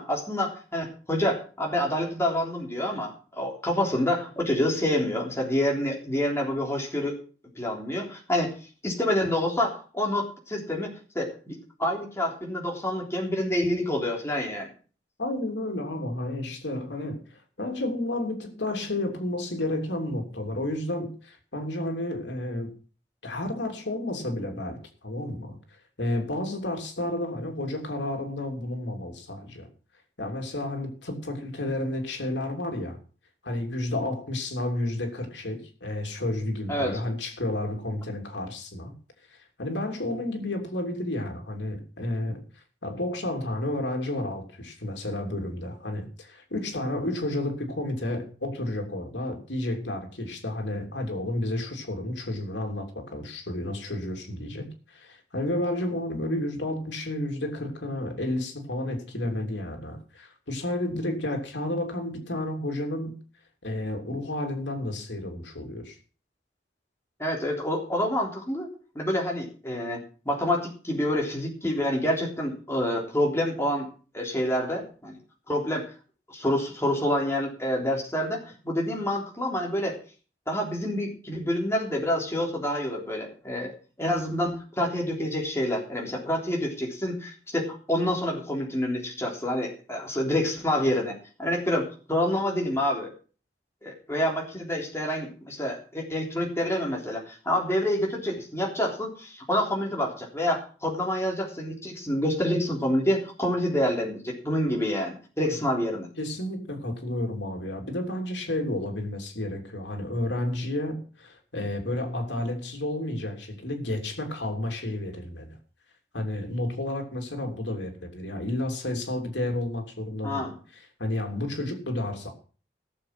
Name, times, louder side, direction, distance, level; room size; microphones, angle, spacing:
voice 1, 0.0-7.2 7.6-8.5 8.8-14.7 36.7-37.0 67.2-68.7 69.0-70.0 70.3-73.9 74.1-75.2 75.5-75.9 76.3-80.0 80.5-83.7 84.0-93.1 93.8-106.1 120.2-120.5, left 1 dB, 15° left, 3.5 m, -27 dB
voice 2, 15.2-22.7 23.2-25.6 26.0-29.7 30.2-33.0 33.4-38.9 39.3-63.2 63.6-66.0 105.4-105.5 106.2-115.6 116.1-120.4 120.7-122.3, left 1 dB, 90° left, 3.2 m, -31 dB
17.0 x 7.4 x 5.9 m
head